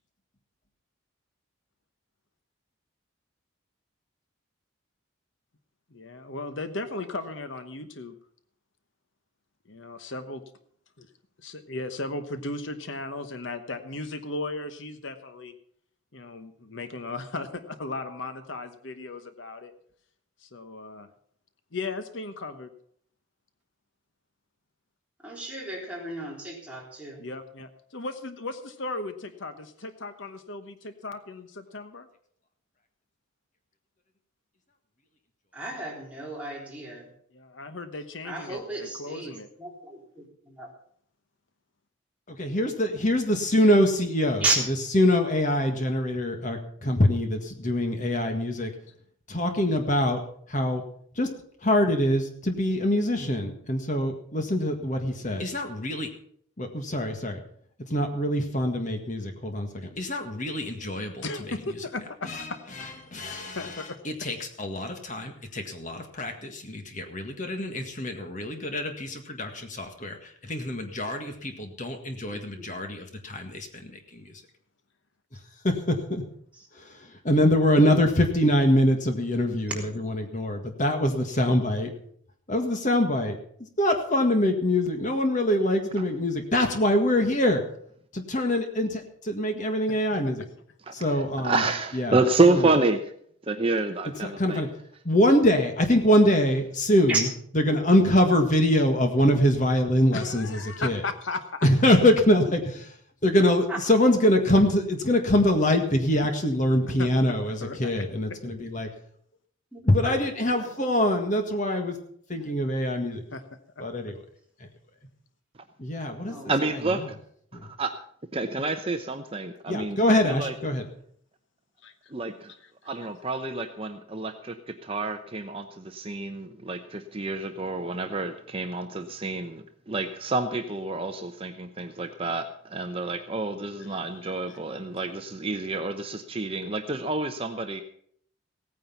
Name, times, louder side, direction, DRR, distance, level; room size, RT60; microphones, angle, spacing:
voice 1, 5.9-8.2 9.7-10.4 11.0-11.1 11.4-15.5 16.1-19.7 20.4-21.1 21.7-22.7 27.2-32.1 37.3-39.5 61.2-62.9 63.3-64.3 89.9-90.2 100.1-101.7 107.0-107.4 107.6-107.9 113.3-113.4 113.8-113.9 121.8-122.1 122.8-123.0 133.8-134.6, left 2 dB, 65° left, 9 dB, 1.1 m, -36 dB
voice 2, 25.2-27.2 35.5-37.1 38.2-40.7 44.4-44.6 72.3-72.7 79.7-79.8 97.1-97.2 103.7-103.8 109.7-110.7 116.2-116.5, right 2 dB, 5° right, -3 dB, 3.6 m, -33 dB
voice 3, 42.3-44.4 44.9-48.7 49.3-50.2 50.5-50.8 51.2-51.3 51.6-56.1 56.6-57.4 57.9-61.2 62.3-62.4 62.8-63.7 64.0-74.2 75.6-76.2 76.7-77.0 77.2-81.9 82.5-83.4 83.8-87.6 88.1-90.4 90.9-91.6 91.9-92.6 94.2-94.7 95.0-97.3 97.5-101.0 101.6-102.6 103.2-108.9 109.8-112.0 112.3-113.2 113.8-114.2 114.6-114.7 115.8-116.4 117.5-117.6 119.7-120.8, left 1 dB, 35° left, 5 dB, 1.7 m, -24 dB
voice 4, 90.9-93.1 93.4-94.7 116.5-117.0 117.6-117.9 118.3-120.0 120.2-120.5 122.1-122.5 122.8-137.8, right 3 dB, 25° right, 6 dB, 0.8 m, -28 dB
16.5 x 9.5 x 5.8 m, 0.62 s
head